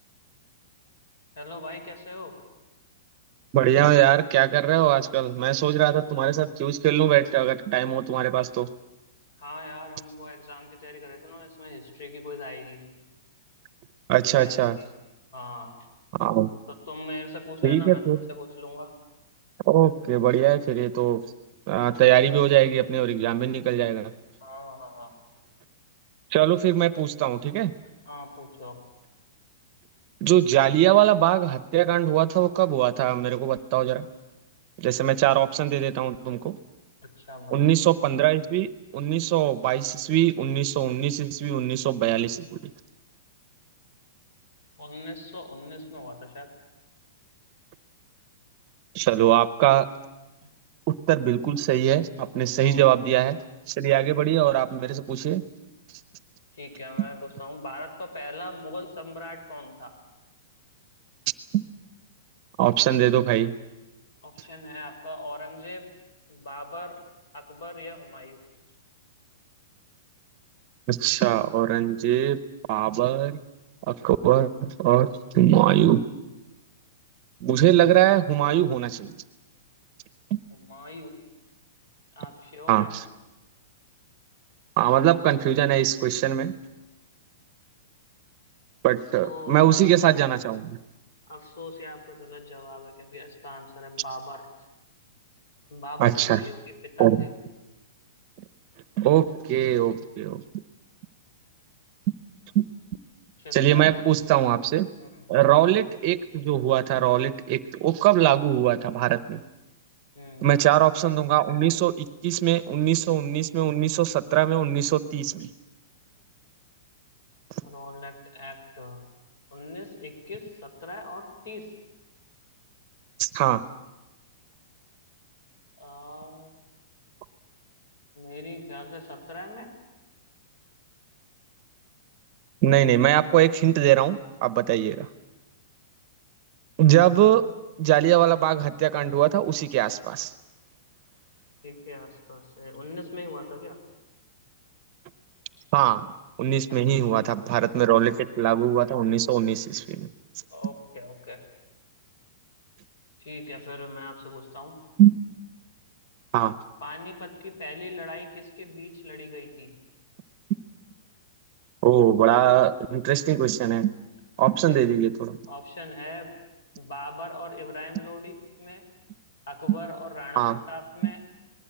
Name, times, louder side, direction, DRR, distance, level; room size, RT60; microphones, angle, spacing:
voice 1, 1.4-2.4 9.4-12.8 14.4-14.9 15.3-15.8 16.7-18.0 18.3-18.9 24.4-25.1 28.1-28.8 37.0-37.6 44.8-46.5 50.4-50.5 52.6-52.9 56.5-59.9 64.2-65.9 66.3-67.0 67.3-68.4 80.5-81.2 82.2-82.9 89.2-90.2 91.3-94.5 95.7-97.3 103.4-104.0 105.0-105.3 110.1-110.5 117.6-119.0 119.5-121.7 125.8-126.6 128.1-129.7 134.8-135.0 141.6-143.8 147.0-147.1 147.7-148.2 150.5-151.4 153.2-154.8 156.8-159.7 164.4-164.8 165.5-166.3 166.8-168.8 169.5-171.2, left 1 dB, 70° left, 7 dB, 5.7 m, -40 dB
voice 2, 3.5-8.7 14.1-14.8 16.1-16.5 17.6-18.2 19.7-21.2 21.7-24.1 26.3-27.7 30.2-34.1 34.8-36.6 37.5-42.5 48.9-49.9 50.9-53.4 53.7-55.4 61.5-61.6 62.6-63.5 70.9-72.4 72.7-73.4 73.9-76.0 77.4-79.1 80.3-80.4 82.7-83.0 84.8-86.5 88.8-90.8 96.0-96.4 97.0-97.2 99.0-100.4 102.5-102.6 103.5-104.9 105.3-109.4 110.4-115.5 123.2-123.6 132.6-135.1 136.8-137.4 137.8-140.3 145.7-146.1 146.4-150.1 155.0-155.1 156.3-156.6 161.8-163.9 164.4-165.4 170.4-170.6, right 13 dB, 30° right, 15 dB, 0.8 m, -21 dB
27.5 x 20.0 x 8.8 m, 1.0 s
supercardioid pair, 175°, 0 cm